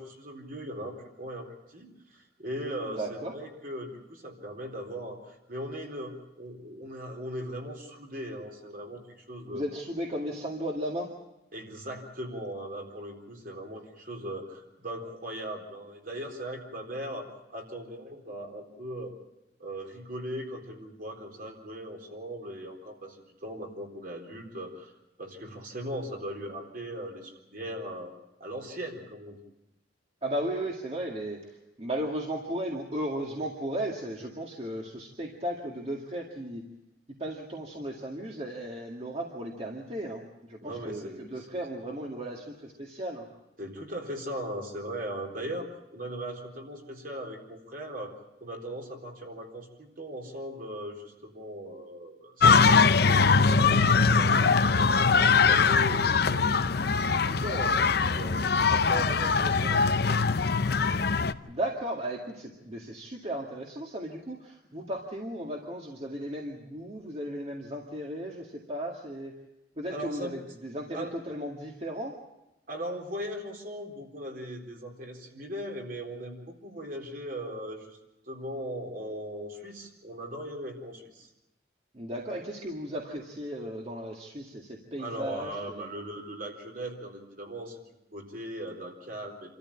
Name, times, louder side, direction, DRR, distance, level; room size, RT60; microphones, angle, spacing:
voice 1, 0.0-9.6 11.5-19.1 19.6-24.9 25.2-28.1 28.4-29.4 40.6-41.6 43.6-48.1 48.4-54.9 55.3-56.6 57.0-60.2 69.9-70.3 70.9-71.2 72.7-78.0 78.3-81.3 85.0-87.8 88.1-89.5, equal, 50° right, 1 dB, 4.0 m, -39 dB
voice 2, 2.9-3.3 9.5-11.1 30.2-36.7 37.2-43.3 61.4-69.3 69.8-72.2 81.9-85.8, right 1 dB, 35° right, 0 dB, 2.2 m, -35 dB
sound 1, 52.4-61.3, left 5 dB, 60° left, 0.8 m, -22 dB
27.5 x 14.0 x 8.7 m, 0.97 s
head